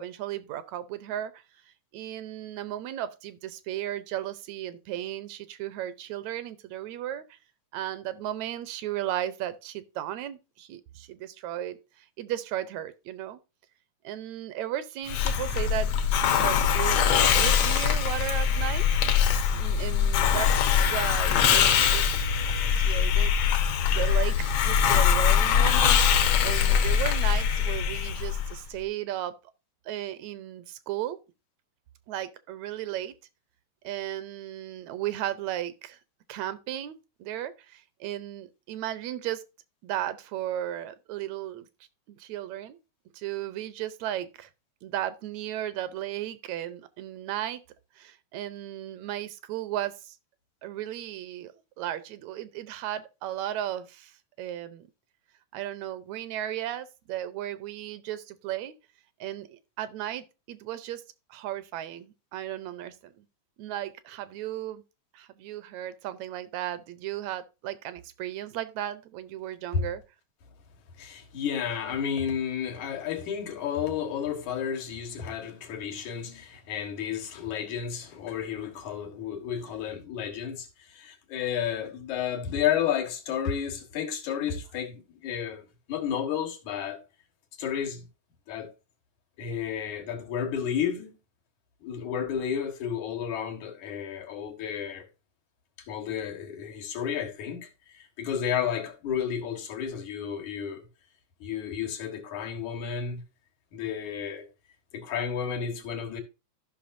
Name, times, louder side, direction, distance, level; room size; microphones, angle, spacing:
voice 1, 0.0-1.4 1.9-7.4 7.7-13.4 14.0-16.0 16.3-19.0 19.5-22.1 22.5-23.3 23.9-29.4 29.9-31.2 32.1-33.1 33.8-36.0 36.3-39.4 39.8-41.7 42.1-42.8 43.1-44.5 44.8-47.6 48.0-50.2 50.6-54.9 55.5-58.7 59.2-61.0 61.3-63.3 63.6-64.8 65.1-70.0, right 12 dB, 75° right, 1.9 m, -35 dB
Hiss, 15.1-28.6, left 8 dB, 70° left, 2.1 m, -23 dB
voice 2, 71.0-87.0 87.6-88.1 88.5-88.7 89.4-91.1 91.8-95.1 95.9-97.7 97.9-100.9 101.4-103.2 103.7-104.5 104.9-106.2, left 8 dB, 85° left, 3.0 m, -32 dB
13.5 x 5.8 x 2.6 m
omnidirectional pair, 3.3 m